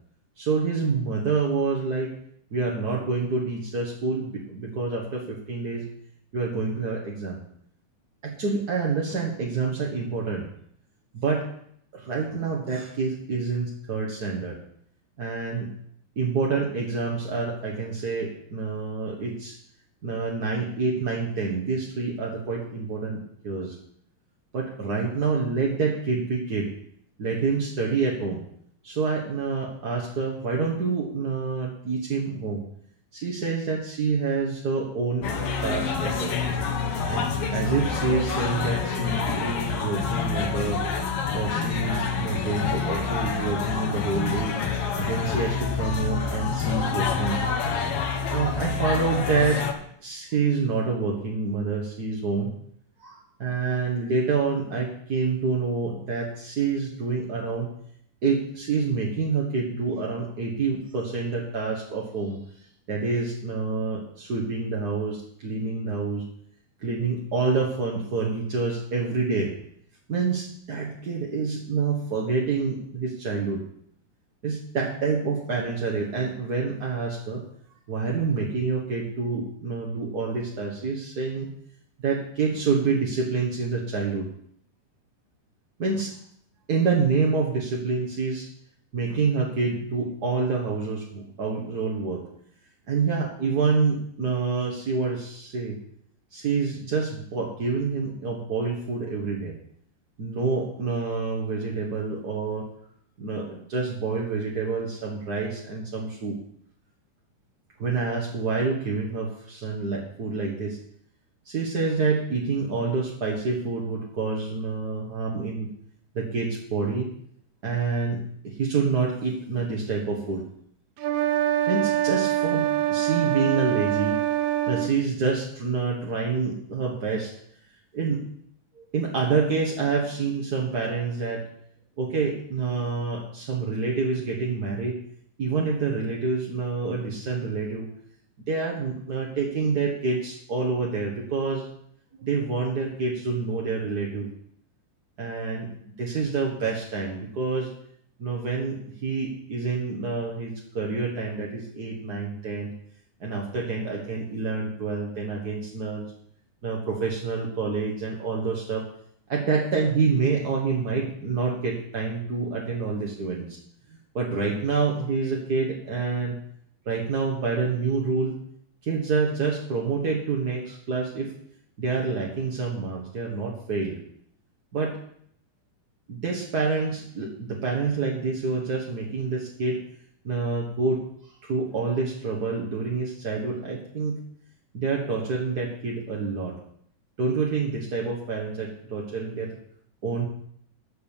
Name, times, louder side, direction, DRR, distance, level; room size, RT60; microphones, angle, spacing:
voice 1, 0.4-2.2 2.5-5.9 6.3-7.4 8.2-10.5 11.1-11.5 11.9-14.6 15.2-15.7 16.2-19.6 20.0-23.7 24.5-26.7 27.2-28.4 28.8-32.6 33.1-35.3 35.6-36.4 37.1-40.8 41.3-44.5 45.0-47.4 48.3-49.7 50.0-52.5 53.0-57.7 58.2-62.4 62.9-66.2 66.8-69.5 70.1-73.6 74.4-77.4 77.9-81.5 82.0-84.3 85.8-86.1 86.7-88.5 88.9-92.2 92.9-95.8 96.3-99.6 100.2-102.7 103.2-106.3 107.8-110.8 111.4-115.7 116.1-117.1 117.6-120.4 121.7-124.2 124.7-127.3 127.9-128.3 128.7-131.4 132.0-135.0 135.4-137.9 138.5-141.7 142.2-144.3 145.2-145.7 146.0-147.7 148.2-152.7 153.2-156.1 156.6-158.8 159.3-163.6 164.1-166.4 166.8-168.4 168.8-171.3 171.8-174.0 174.7-175.0 176.1-179.8 180.2-184.2 184.7-186.6 187.2-189.5 190.0-190.3, right 4 dB, 45° right, -2 dB, 1.4 m, -27 dB
sound 1, 35.2-49.7, left 5 dB, 60° left, 1.8 m, -27 dB
sound 2, 121.0-125.0, right 13 dB, 75° right, 2.0 m, -24 dB
12.0 x 6.4 x 7.3 m, 0.67 s
omnidirectional pair, 3.6 m